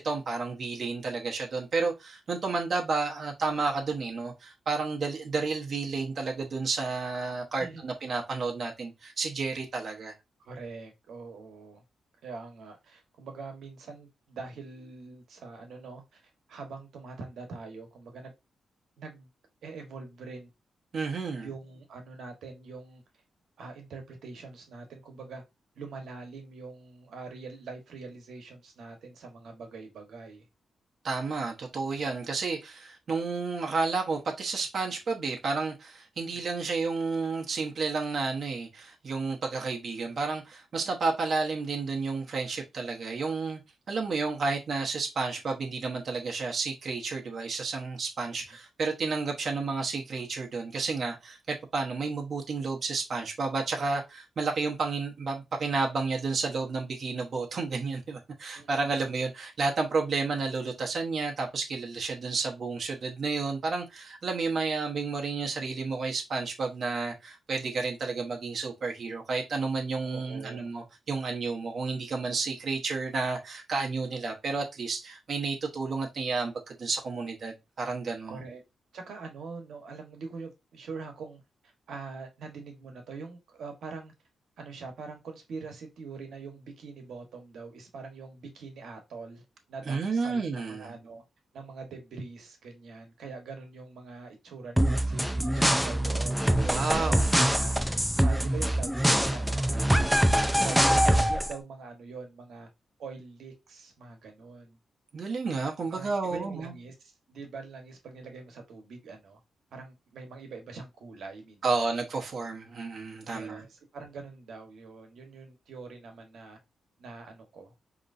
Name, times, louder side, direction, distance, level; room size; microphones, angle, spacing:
voice 1, 0.0-10.1 20.9-21.5 31.0-43.6 43.9-78.4 89.9-90.9 96.6-97.2 105.1-106.7 111.6-113.7, right 4 dB, 55° right, 1.0 m, -31 dB
voice 2, 7.6-7.9 10.4-11.8 12.2-16.2 16.5-18.3 19.0-19.3 19.6-20.5 21.4-23.0 23.6-25.4 25.7-30.5 36.3-36.4 58.5-59.1 70.0-70.7 78.3-78.6 78.9-84.1 84.6-89.4 89.7-91.2 91.5-100.0 100.3-102.7 103.0-104.8 105.8-106.9 107.3-109.4 109.7-111.8 113.3-116.6 117.0-117.7, right 4 dB, 80° right, 1.2 m, -44 dB
sound 1, 94.8-101.5, right 1 dB, 5° right, 0.5 m, -24 dB
5.1 x 3.0 x 2.6 m
cardioid pair, 95°, 0 cm